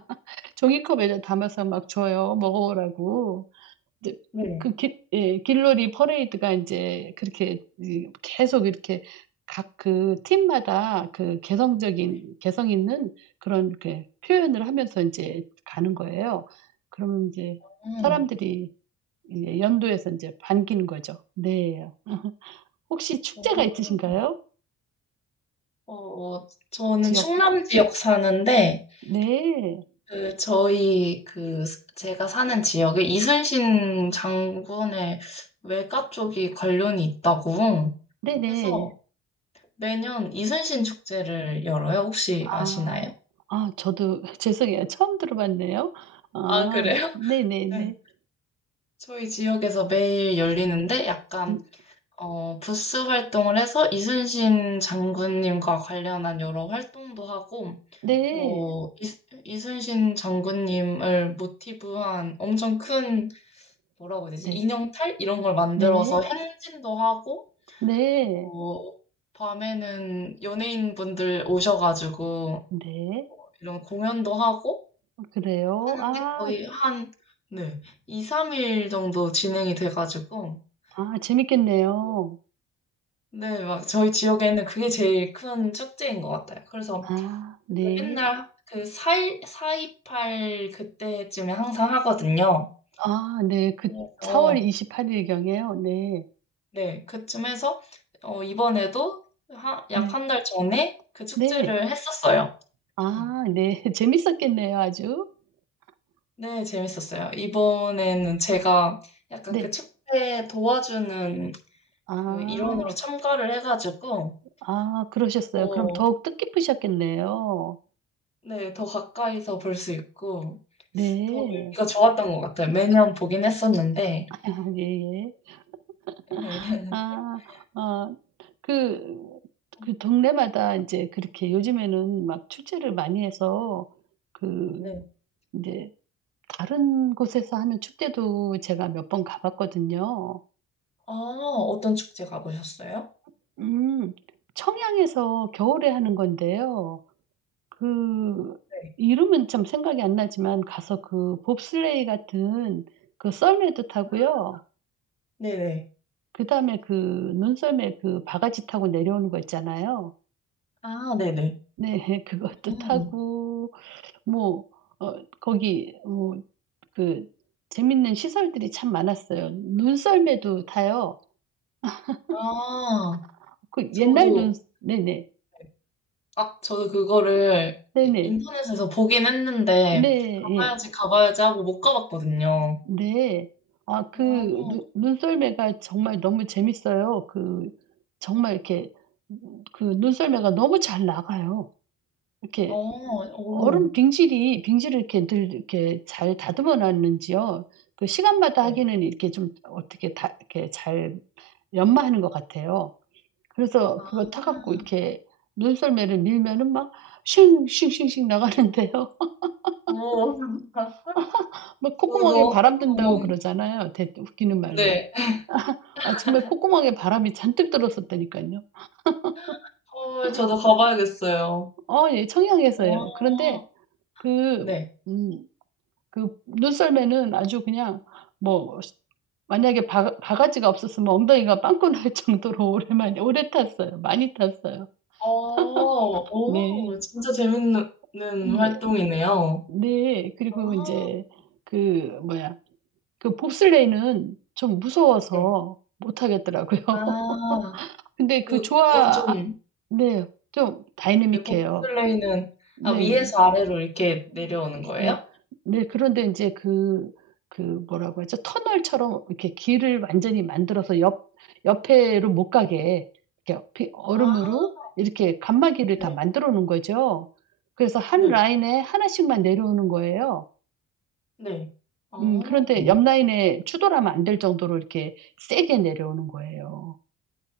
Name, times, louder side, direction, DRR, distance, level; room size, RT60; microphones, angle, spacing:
voice 1, 0.3-3.7 4.0-4.1 4.6-9.2 9.5-13.1 13.4-16.4 17.0-17.6 18.0-18.7 19.2-22.6 22.9-24.3 27.0-27.2 29.1-29.8 38.2-38.9 42.5-43.1 43.5-47.9 51.5-51.6 58.0-58.7 64.4-64.6 65.8-66.2 67.8-68.5 72.7-73.2 75.4-76.5 80.9-82.4 87.0-88.2 93.0-93.9 94.2-96.2 99.9-100.1 101.4-101.7 103.0-105.3 109.5-109.7 112.1-112.9 114.6-117.8 120.9-121.8 124.4-125.6 126.3-127.4 127.7-128.2 128.7-129.4 129.9-133.8 134.4-134.9 135.5-135.9 136.5-140.4 143.6-144.1 144.6-147.0 147.8-148.6 149.0-152.8 153.2-154.6 156.4-160.1 161.8-164.6 165.0-166.4 167.0-167.3 167.7-171.1 171.8-172.2 173.8-174.5 174.8-175.2 178.0-178.3 179.9-180.7 182.9-183.5 183.9-187.7 188.2-188.9 189.3-191.6 192.5-192.8 193.5-197.6 198.0-202.9 203.6-205.2 205.6-209.1 211.1-214.9 215.5-215.7 216.0-219.3 220.2-220.4 221.9-223.6 224.2-224.7 225.1-225.5 226.2-228.9 229.5-234.9 235.6-235.8 236.5-236.9 238.4-238.7 239.7-241.2 241.7-242.5 243.2-245.7 246.0-247.1 247.7-247.9 248.2-249.3 249.9-250.3 250.5-251.9 252.8-253.3 255.0-255.2 255.7-257.1 257.6-261.1 261.6-263.0 263.5-264.7 265.0-267.3 267.8-270.4 272.2-276.9, right 12 dB, 90° right, 12 dB, 0.7 m, -24 dB
voice 2, 4.3-4.6 17.8-18.2 23.4-23.5 25.9-26.4 26.7-28.8 30.1-37.9 38.6-38.9 39.8-43.1 46.5-47.3 47.7-47.9 49.1-51.6 52.2-57.8 58.3-63.3 64.0-67.4 68.5-68.9 69.4-72.6 73.6-74.8 75.8-77.1 77.5-77.8 78.1-80.6 83.3-87.1 87.8-92.7 93.9-94.6 96.7-97.8 98.2-99.2 99.5-102.5 103.2-103.3 106.4-109.0 109.3-109.8 110.1-111.5 112.3-114.3 115.6-116.0 118.4-120.6 121.0-124.2 126.4-127.0 129.8-129.9 134.8-135.0 141.1-143.1 148.7-148.9 155.4-155.8 160.8-161.5 162.7-163.1 172.3-173.2 174.0-174.4 176.4-177.7 178.2-180.1 180.6-182.8 184.2-184.7 192.7-193.9 198.6-198.7 204.5-204.6 209.9-211.1 212.1-212.5 212.9-213.3 214.7-215.4 216.0-216.3 219.9-221.7 222.8-223.6 224.6-224.8 235.2-237.9 238.1-239.6 240.5-241.1 245.3-245.5 246.9-247.8 248.5-248.6 248.9-249.5 251.5-252.4 252.8-255.2 264.1-264.9 268.2-268.3 271.4-271.7 272.1-272.9, left 2 dB, 20° left, 5 dB, 1.6 m, -25 dB
8.8 x 4.1 x 5.8 m, 0.36 s
cardioid pair, 90°, 30 cm